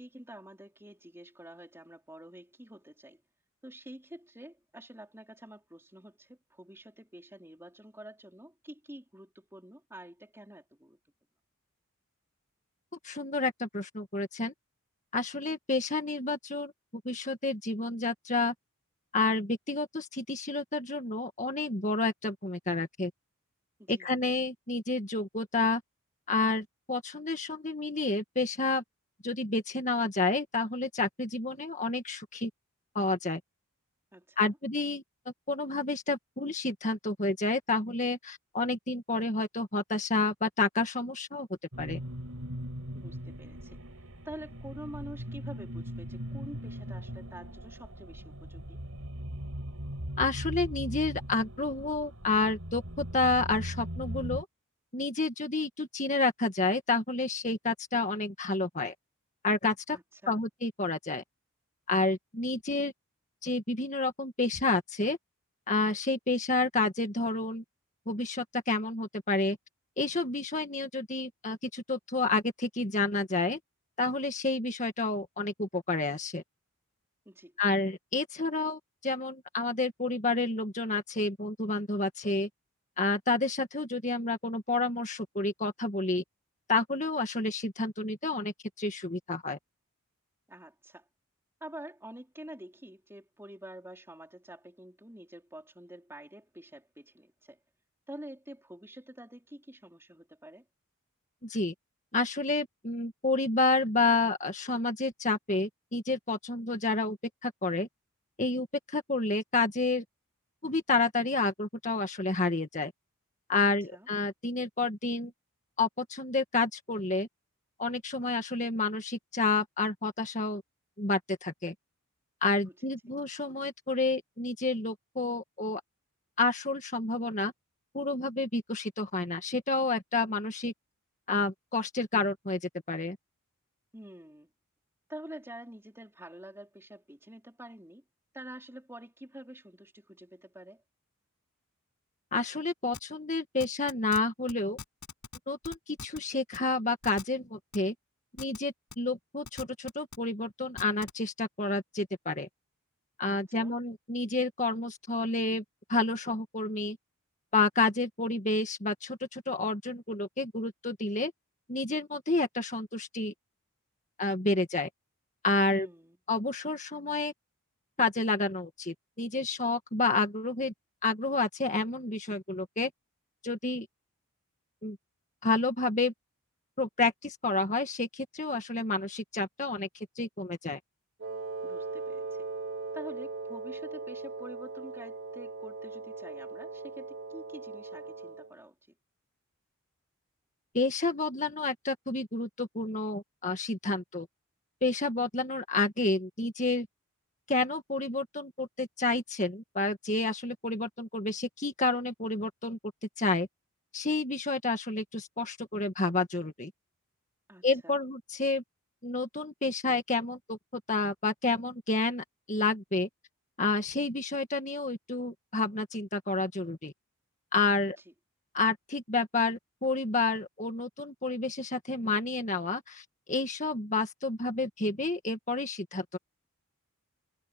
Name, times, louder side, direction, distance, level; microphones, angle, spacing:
voice 1, 0.0-3.2 3.6-11.0 23.8-24.1 34.1-34.5 42.9-43.8 44.2-48.8 59.9-60.4 77.2-77.5 90.5-91.1 91.6-97.6 98.1-100.6 113.6-114.1 122.6-122.7 133.9-134.5 135.1-138.0 138.3-140.8 153.3-153.7 165.7-166.2 181.6-182.5 182.9-188.7 207.5-208.0, right 1 dB, 10° right, 4.5 m, -48 dB
voice 2, 13.0-14.5 15.1-16.7 17.0-18.5 19.1-23.1 23.9-25.8 26.3-28.8 29.2-32.5 32.9-33.4 34.4-35.0 35.5-41.5 41.8-42.0 50.2-54.4 54.9-58.9 59.4-60.0 60.3-61.2 61.9-62.9 63.4-65.2 65.7-67.6 68.1-69.6 70.0-73.6 74.0-76.4 77.6-82.5 83.0-86.2 86.7-89.6 101.4-101.7 102.1-107.2 107.4-107.9 108.4-110.0 110.6-112.9 113.5-115.3 115.8-117.3 117.8-120.6 121.0-121.7 122.4-125.8 126.4-127.5 127.9-130.7 131.3-133.2 142.3-144.8 145.5-147.9 148.4-152.5 153.2-155.6 155.9-157.0 157.5-161.3 161.7-163.3 164.2-164.9 165.4-165.9 166.3-167.3 168.0-170.7 171.0-172.9 173.4-173.9 174.8-175.0 175.4-176.1 176.8-180.8 190.7-194.3 194.8-196.9 197.5-202.8 203.2-203.5 203.9-206.7 207.6-208.6 209.0-213.1 213.6-216.9 217.5-218.0 218.5-226.2, left 3 dB, 35° left, 1.7 m, -30 dB
sound 1, 41.7-54.4, equal, 80° right, 4.7 m, -39 dB
sound 2, 142.9-143.0 143.6-144.2 144.5-144.6 144.8-145.4 145.6-146.2 146.5-146.6 147.0-147.2 147.7-147.8 148.4-148.6 148.9-149.0 149.5-150.2 150.8-151.1, left 5 dB, 80° left, 7.6 m, -42 dB
Wind instrument woodwind instrument, 181.2-188.5, right 3 dB, 55° right, 3.1 m, -39 dB
head